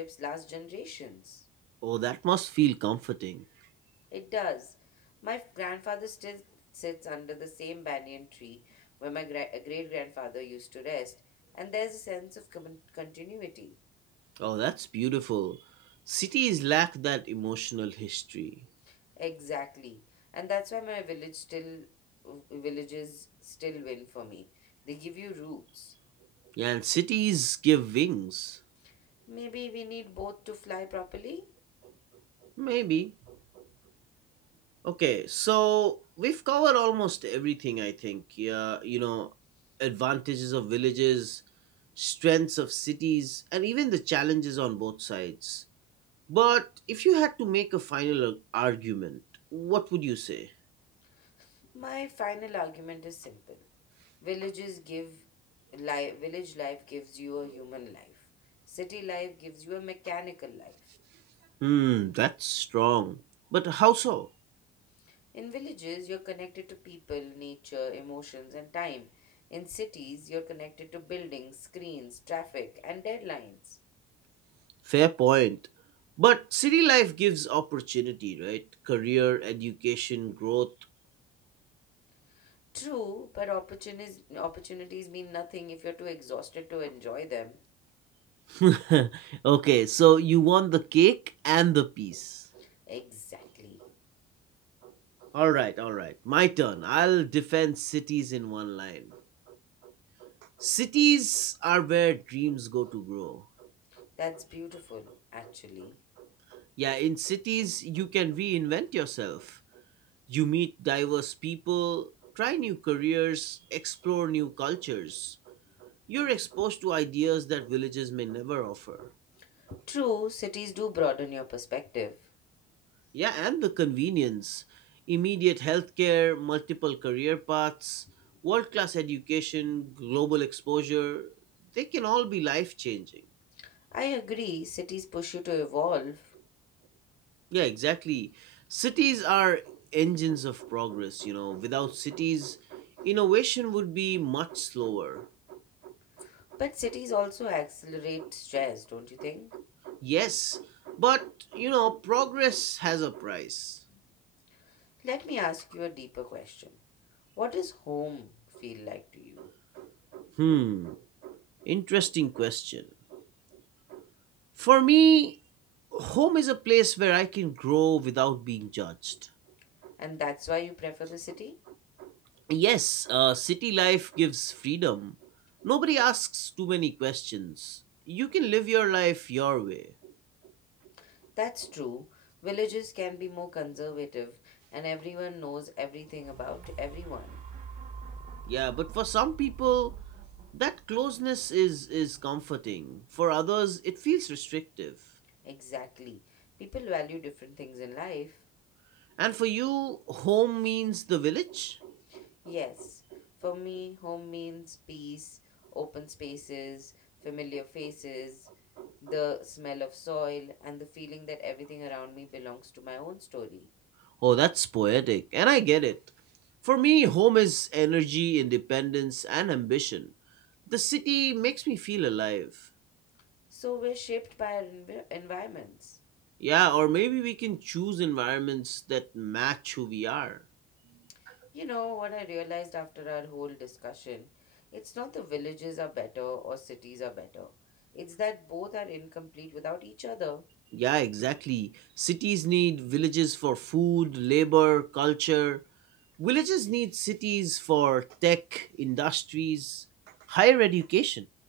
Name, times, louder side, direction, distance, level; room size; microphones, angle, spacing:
voice 1, 0.0-1.4 4.1-4.7 5.2-6.5 6.7-11.2 11.5-13.7 18.9-20.0 20.3-21.9 22.2-24.5 24.8-25.9 28.8-28.9 29.3-31.5 51.2-51.5 51.7-53.6 54.2-55.2 55.7-58.2 58.7-60.8 65.3-73.6 82.4-87.6 92.6-93.8 103.9-106.0 119.4-122.3 133.6-136.3 146.2-149.5 153.9-154.0 155.0-156.7 157.4-158.3 158.6-159.5 170.0-171.6 181.0-187.4 195.4-198.4 202.1-203.0 203.4-205.4 205.7-206.9 207.2-208.4 209.0-213.7 223.5-226.0 231.5-237.5 237.9-240.5, left 7 dB, 60° left, 2.4 m, -37 dB
voice 2, 1.8-3.4 14.4-15.6 16.1-18.5 26.6-28.6 32.6-33.1 34.8-39.3 39.8-41.4 42.0-45.6 46.3-49.2 49.5-50.5 61.6-63.2 63.5-64.3 74.9-75.6 76.2-80.7 88.5-92.5 93.8-93.9 95.2-99.2 100.2-100.3 100.6-103.4 104.0-104.1 106.5-109.6 110.3-112.1 112.4-115.4 115.8-119.1 123.1-124.6 125.1-128.0 128.4-131.3 131.7-133.1 137.5-145.6 145.8-145.9 146.2-146.3 146.5-146.6 149.2-153.8 159.4-159.5 159.8-162.8 163.1-163.2 163.9-164.0 164.6-165.4 165.9-169.2 169.8-169.9 172.0-172.1 172.5-175.1 175.6-177.8 178.1-179.9 188.5-189.9 190.5-194.9 199.2-202.5 208.8-208.9 214.2-216.0 216.6-220.1 220.7-222.7 226.4-230.4 240.7-245.6 246.2-249.8 250.3-251.3, right 13 dB, 80° right, 0.6 m, -27 dB
sound 1, 185.8-193.9 194.5-194.6, right 7 dB, 50° right, 1.4 m, -45 dB
7.8 x 2.9 x 4.1 m
cardioid pair, 110°, 17 cm